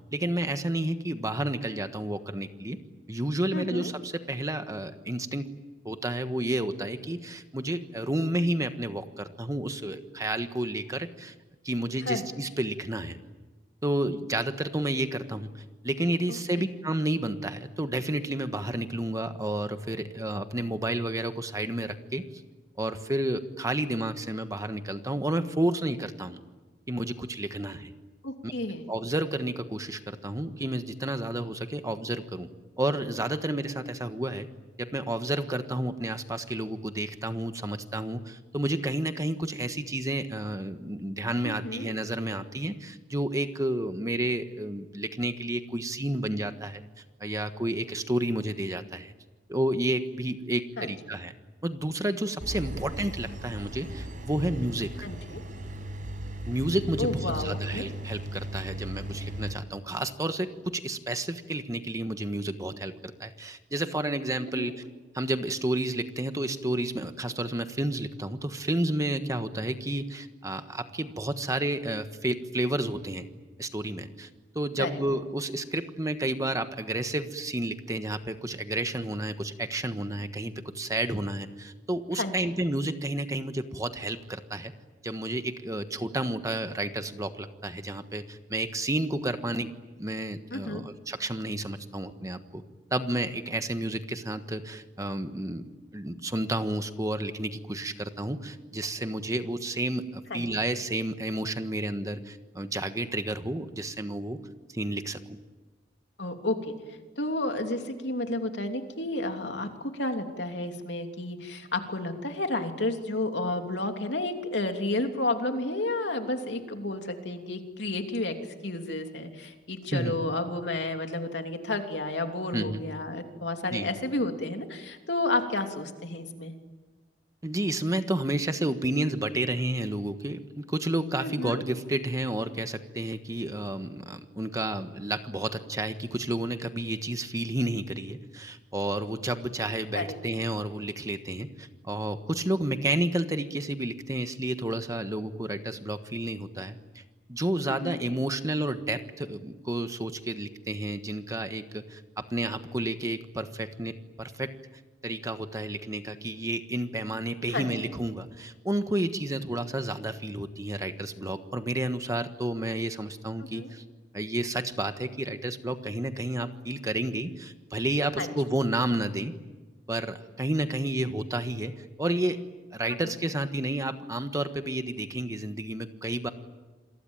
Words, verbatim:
लेकिन मैं ऐसा नहीं है कि बाहर निकल जाता हूँ वॉक करने के लिए। यूजुअल हुँ, मेरा जो हुँ। सबसे पहला अ, इंस्टिंक्ट होता है वो ये होता है कि मुझे रूम में ही मैं अपने वॉक करता हूँ उस ख़्याल को लेकर कि मुझे हाँ जिस जी। चीज़ पे लिखना है। तो ज़्यादातर तो मैं ये करता हूँ। लेकिन यदि इससे भी ओके। काम नहीं बनता है तो डेफ़िनिटली मैं बाहर निकलूँगा और फिर अ, अपने मोबाइल वग़ैरह को साइड में रख के और फिर खाली दिमाग से मैं बाहर निकलता हूँ और मैं फ़ोर्स नहीं करता हूँ कि मुझे कुछ लिखना है। मैं ओके। ऑब्ज़र्व करने का कोशिश करता हूँ कि मैं जितना ज़्यादा हो सके ऑब्ज़र्व करूँ और ज़्यादातर मेरे साथ ऐसा हुआ है, जब मैं ऑब्ज़र्व करता हूँ, अपने आस-पास के लोगों को देखता हूँ, समझता हूँ, तो मुझे कहीं न कहीं कुछ ऐसी चीज़ें अ, ध्यान में हुँ, आती हैं, हुँ। नज़र में आती हैं, जो एक अ, मेरे अ, लिखने के लिए कोई सीन बन जाता है या कोई एक स्टोरी मुझे दे जाता है। तो ये एक भी एक हाँ जी। तरीका है और दूसरा जो सबसे इम्पोर्टेंट लगता है मुझे, वो है म्यूज़िक। हाँ जी। म्यूज़िक मुझे ओह बहुत वाओ! ज़्यादा ओके। हेल्प हेल्प करता है जब मैं कुछ लिखना चाहता हूँ। ख़ास तौर से कुछ स्पेसिफ़िक लिखने के लिए मुझे म्यूज़िक बहुत हेल्प करता है। जैसे फ़ॉर एन हुँ, एग्ज़ाम्पल हुँ। हम जब स्टोरीज़ लिखते हैं तो स्टोरीज़ में ख़ास तौर से मैं फ़िल्म्स लिखता हूँ, तो फ़िल्म्स में क्या होता है कि अ, आपके बहुत सारे अ, फ़े फ़्लेवर्स होते हैं स्टोरी में। तो हाँ जब जी। उस स्क्रिप्ट में कई बार आप एग्रेसिव सीन लिखते हैं जहाँ पे कुछ एग्रेशन होना है, कुछ एक्शन होना है, कहीं पे कुछ सैड होना है, तो उस हाँ टाइम जी। पे म्यूज़िक कहीं न कहीं मुझे बहुत हेल्प करता है। जब मुझे एक अ, छोटा-मोटा राइटर्स ब्लॉक लगता है, जहाँ पे मैं एक सीन को कर पाने में हुँ, हुँ। अ, सक्षम नहीं समझता हूँ अपने आप को, तब मैं एक ऐसे म्यूज़िक के साथ अम, उम, सुनता हूँ उसको और लिखने की कोशिश करता हूँ, जिससे मुझे वो सेम अ, हाँ फ़ील जी। आए, सेम इमोशन मेरे अंदर अ, जागे, ट्रिगर हो, जिससे मैं वो सीन लिख सकूँ। ओ ओके। तो जैसे कि मतलब होता है ना कि अ, आपको क्या लगता है इसमें कि आपको लगता है राइटर्स जो अ, ब्लॉक है ना एक अ, रियल प्रॉब्लम है या बस एक बोल सकते हैं कि एक क्रिएटिव एक्सक्यूजेस है कि हुँ, हुँ। चलो अब मैं मतलब होता है ना कि थक गया या बोर हुँ, हो हुँ। गया, बहुत सारे जी। ऐसे भी होते हैं ना, तो आप क्या सोचते हैं इसमें? जी, इसमें तो हमेशा से ओपिनियंस बँटे रहे हैं लोगों के। कुछ लोग काफ़ी हम्म। गॉड गिफ्टेड हैं और कह सकते हैं कि अम, अ, उनका लक बहुत अच्छा है कि कुछ लोगों ने कभी ये चीज़ फ़ील ही नहीं करी है और वो जब चाहे हाँ बैठते जी। हैं और वो लिख लेते हैं। और कुछ लोग मैकेनिकल तरीके से भी लिखते हैं, इसलिए थोड़ा-सा लोगों को राइटर्स ब्लॉक फ़ील नहीं होता है। जो ज़्यादा हम्म। इमोशनल और डेप्थ को सोच के लिखते हैं, जिनका एक अपने आप को लेके एक परफेक्टने परफेक्ट तरीका होता है लिखने का कि ये इन पैमाने पे हाँ ही मैं जी। लिखूँगा, उनको ये चीज़ें थोड़ा-सा ज़्यादा फ़ील होती हैं राइटर्स ब्लॉक और मेरे अनुसार तो मैं ये समझता हूँ कि हम्म। अ, ये सच बात है कि राइटर्स ब्लॉक कहीं न कहीं आप फ़ील करेंगे ही, भले ही आप हाँ उसको जी। वो नाम ना दें, पर कहीं न कहीं ये होता ही है और ये राइटर्स हम्म। के साथ ही नहीं, आप आम तौर पे भी यदि देखेंगे ज़िंदगी में कई बार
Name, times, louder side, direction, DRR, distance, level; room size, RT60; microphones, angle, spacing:
voice 1, 0.1-2.8 3.1-5.6 5.8-11.3 11.6-13.2 13.8-15.5 15.8-22.2 22.8-26.4 26.9-27.9 28.4-28.5 28.9-32.5 32.8-34.5 34.8-46.8 47.2-49.1 49.5-51.4 51.6-55.1 56.5-64.7 65.1-73.3 73.6-74.3 74.5-84.7 85.0-92.6 92.9-95.6 95.9-104.4 104.7-105.4 119.9-120.1 122.5-122.8 123.7-123.9 127.4-147.0 147.3-154.5 155.0-163.8 164.1-169.3 169.9-172.4 172.7-176.3, right 1 dB, 20° right, 9 dB, 1.4 m, -31 dB
voice 2, 3.5-3.9 12.1-12.2 16.3-16.4 28.2-28.9 41.4-41.9 50.8-50.9 55.0-55.4 57.0-57.9 64.5-64.8 74.8-75.0 82.1-82.5 90.5-90.8 100.3-100.5 106.2-118.3 118.6-126.5 131.2-131.6 139.9-140.2 147.7-148.0 157.5-157.7 163.4-163.7 168.2-168.3 173.0-173.1, left 2 dB, 80° left, 4 dB, 3.1 m, -31 dB
Engine, 52.4-59.5, right 1 dB, 50° right, 5.3 m, -37 dB
28.0 x 22.5 x 9.1 m, 1.2 s
head